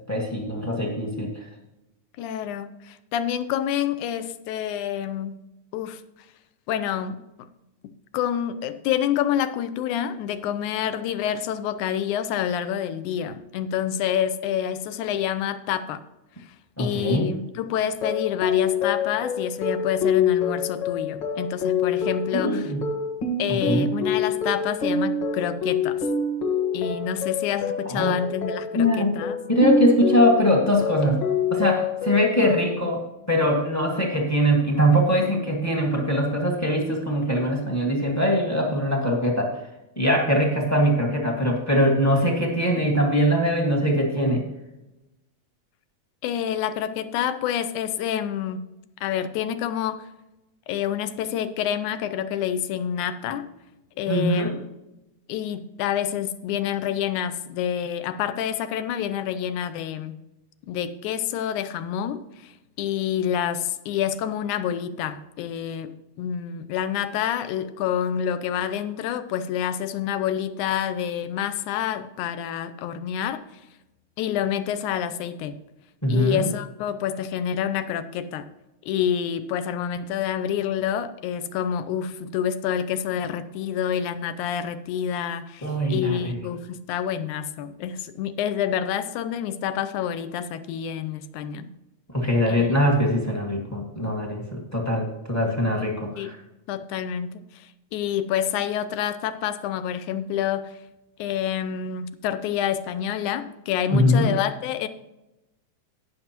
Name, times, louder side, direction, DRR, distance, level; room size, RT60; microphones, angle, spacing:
voice 1, 0.1-1.4 16.8-17.3 22.3-22.8 23.5-23.9 27.9-28.1 28.7-29.1 29.5-31.2 31.5-33.0 33.3-39.5 40.0-44.4 54.1-54.5 76.0-76.5 85.6-86.4 92.1-96.3 103.9-104.3, equal, 10° left, 0 dB, 0.7 m, -22 dB
voice 2, 2.2-5.4 5.7-6.0 6.7-7.2 7.8-16.0 16.8-22.6 23.4-26.0 26.7-29.4 42.8-42.9 46.2-48.6 49.0-50.1 50.7-53.5 54.0-54.5 55.3-60.2 60.7-62.5 62.8-73.4 74.2-75.6 76.1-78.5 78.9-91.7 92.5-92.7 96.2-96.3 96.7-100.8 101.2-104.9, left 9 dB, 85° left, 12 dB, 2.1 m, -28 dB
sound 1, 17.9-32.7, left 4 dB, 50° left, 1.6 m, -26 dB
18.5 x 6.6 x 2.9 m, 0.95 s
omnidirectional pair, 3.5 m